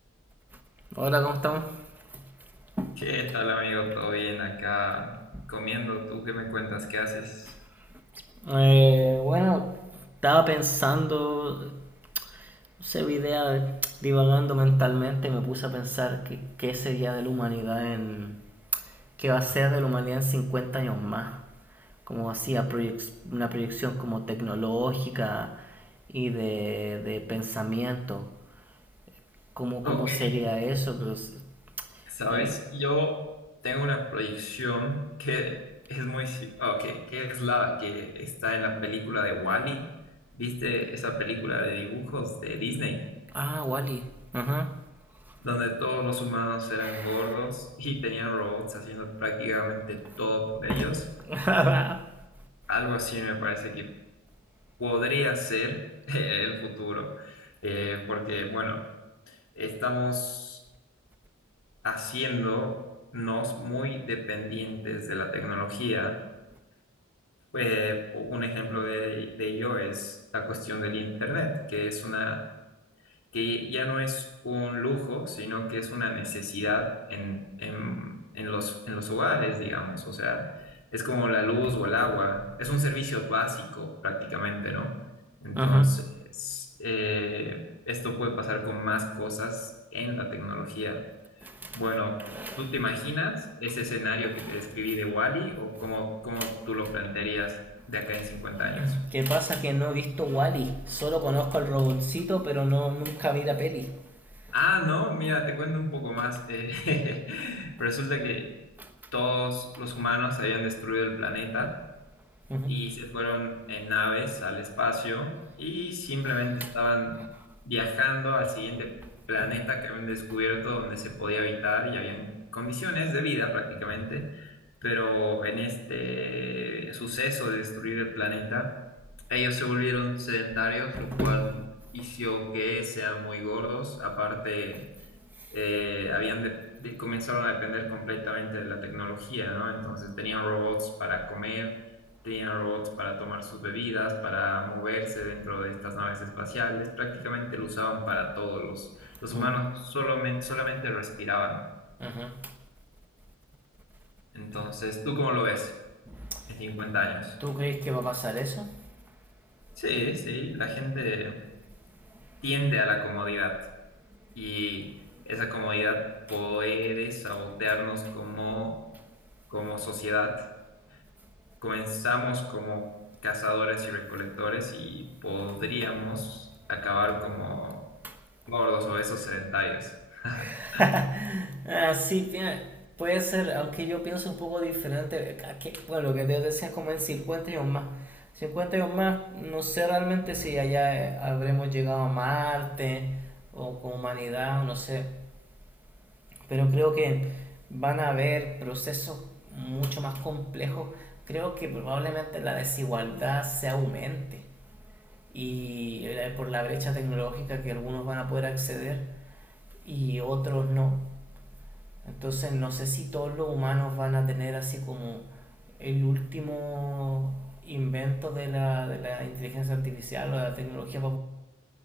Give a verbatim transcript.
Hola, ¿cómo estamos? ¿Qué tal, amigo? ¿Todo bien acá comiendo? ¿Tú qué me cuentas? ¿Qué haces? Eh, bueno, estaba pensando, no sé, idea, divagando mentalmente, me puse a pensar que, qué sería de la humanidad en, qué va a ser de la humanidad en cincuenta años más, como hacía una proyección como tecnológica y de, de pensamiento, cómo, cómo Ok, sería eso, pero sabes, yo tengo una proyección que es muy... si- Ok, que es la que está en la película de Wall-E. ¿Viste esa película de dibujos de Disney? ah, Wally, ajá. Donde todos los humanos eran gordos y tenían robots haciendo prácticamente todo por ellos. Algo así me parece que podría ser el futuro, eh, porque bueno, estamos haciéndonos muy dependientes de la tecnología. Eh, un ejemplo de, de ello es la cuestión del Internet, que es una que ya no es un lujo, sino que es una necesidad en, en, en los, en los hogares, digamos. O sea, es como la luz o el agua, es un servicio básico prácticamente, ¿no? Ajá. Entonces, eh, esto puede pasar con más cosas en la tecnología. Bueno, ¿tú te imaginas ese escenario que te describí de Wall-E o cómo, cómo tú lo plantearías de acá en cincuenta años? ¿Qué pasa? Que no he visto Wally, solo conozco al robotcito, pero no nunca vi la peli. Ah, no, mira, te cuento un poco más. Eh, resulta que todos los humanos habían destruido el planeta Ujú. y se fueron en naves al espacio y simplemente estaban viajando al siguiente planeta que habían descubierto donde se podía habitar y habían condiciones de vida prácticamente. Pero en este suceso de destruir el planeta, ellos se volvieron sedentarios, lo cual hizo que sean muy gordos. Aparte, eh, habían de- de- comenzaron a depender completamente de la tecnología, ¿no? Entonces tenían robots para comer, tenían robots para tomar sus bebidas, para moverse dentro de estas naves espaciales. Prácticamente lo usaban para todos. Los, los humanos solamente, solamente respiraban. Ujú. Entonces, ¿tú cómo lo ves en cincuenta años? ¿Tú crees que va a pasar eso? Sí, sí, la gente tiende a la comodidad y esa comodidad puede sabotearnos como, como sociedad. Comenzamos como cazadores y recolectores y podríamos acabar como gordos o esos sedentarios. Ah, sí, mira, puede ser, aunque yo pienso un poco diferente. a que- Bueno, lo que te decía es como en cincuenta años más. cincuenta años más, no sé realmente si allá eh, habremos llegado a Marte o con humanidad, no sé. Pero creo que van a haber procesos mucho más complejos. Creo que probablemente la desigualdad se aumente y eh, por la brecha tecnológica que algunos van a poder acceder y otros no. Entonces no sé si todos los humanos van a tener así como el último invento de la, de la inteligencia artificial o de la tecnología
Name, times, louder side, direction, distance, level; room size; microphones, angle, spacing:
voice 1, 0.9-1.7 2.1-2.2 2.8-3.1 8.4-11.9 12.1-12.5 12.8-18.4 18.7-18.8 19.2-21.4 22.1-25.8 26.1-28.3 29.6-31.4 32.3-32.5 43.3-44.9 46.8-47.3 50.1-50.2 50.7-52.1 85.6-86.1 91.4-91.8 92.3-92.7 94.4-94.6 96.4-96.5 98.1-98.2 98.8-104.0 108.8-108.9 112.5-113.0 116.2-116.3 116.6-116.7 119.4-119.5 130.9-131.5 149.3-149.5 152.0-152.5 154.5-154.7 156.1-156.4 157.4-158.7 178.0-178.1 180.3-182.7 183.0-195.2 196.5-204.4 205.3-209.2 209.9-211.2 212.0-215.3 215.8-221.2, right 1 dB, 10° right, 1.1 m, -28 dB
voice 2, 3.0-5.2 5.5-7.5 29.8-30.4 32.1-33.2 33.6-35.6 35.9-39.9 40.3-43.1 45.4-51.0 52.7-53.9 54.8-58.8 59.6-60.6 61.8-62.8 63.1-66.2 67.5-72.4 73.3-85.0 85.4-85.8 86.4-91.0 91.4-97.6 97.9-98.8 104.5-108.5 109.1-111.7 112.7-117.2 117.6-118.9 119.3-124.5 124.8-128.7 129.3-131.6 131.9-134.8 135.5-141.7 142.2-151.6 154.3-155.7 156.5-157.4 159.8-161.4 162.4-163.6 164.4-164.9 165.3-168.8 169.5-170.5 171.6-172.9 173.2-177.8 178.5-180.8, left 2 dB, 90° left, 2.8 m, -30 dB
19.0 x 10.0 x 6.9 m
head